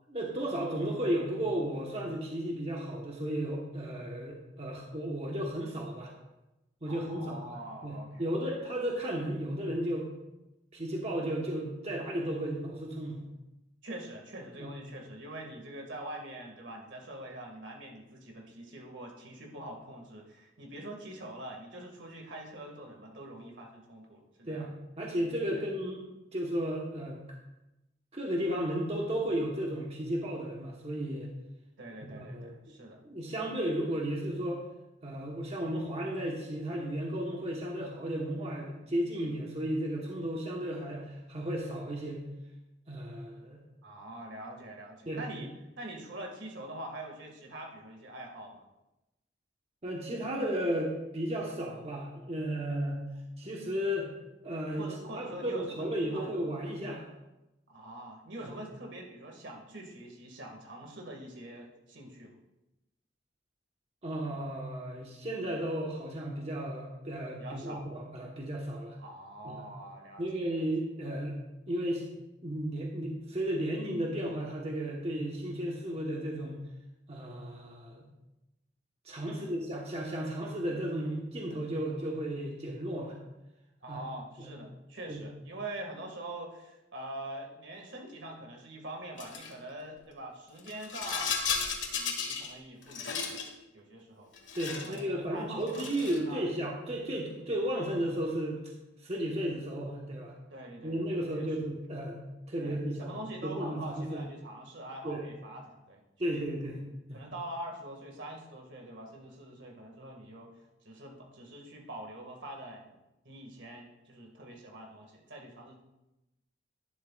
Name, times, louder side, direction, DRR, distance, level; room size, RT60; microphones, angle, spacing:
voice 1, 0.1-6.1 6.8-7.4 7.8-10.1 10.7-13.3 14.6-14.7 24.5-26.0 26.3-27.2 28.1-31.3 32.0-32.6 33.0-34.6 35.0-42.2 42.9-43.6 45.0-45.2 49.8-53.0 53.4-54.1 54.4-57.0 58.4-58.6 64.0-69.0 69.4-69.6 70.2-71.3 71.7-72.0 72.4-76.6 77.1-78.1 79.0-83.1 83.9-84.0 84.4-84.5 85.1-85.2 94.5-98.6 99.0-100.3 100.8-102.2 102.5-104.2 105.0-105.2 106.2-106.8 107.1-107.2, right 1 dB, 35° right, -2 dB, 1.3 m, -34 dB
voice 2, 6.8-8.6 13.8-24.7 25.5-25.6 31.8-33.0 33.4-33.5 43.8-45.5 45.8-48.6 54.8-56.4 57.7-62.3 67.4-68.0 69.0-70.2 79.3-79.6 83.8-91.4 91.9-93.5 93.7-94.3 94.8-96.4 100.5-101.6 102.6-106.3 107.1-110.5 110.8-112.9 113.2-115.7, right 1 dB, 70° right, 1 dB, 2.1 m, -44 dB
Rattle, 89.2-89.5 90.6-92.5 92.8-93.5 94.3-95.0 95.6-96.3, left 6 dB, 80° left, 1.6 m, -34 dB
11.5 x 11.0 x 2.5 m, 0.96 s
head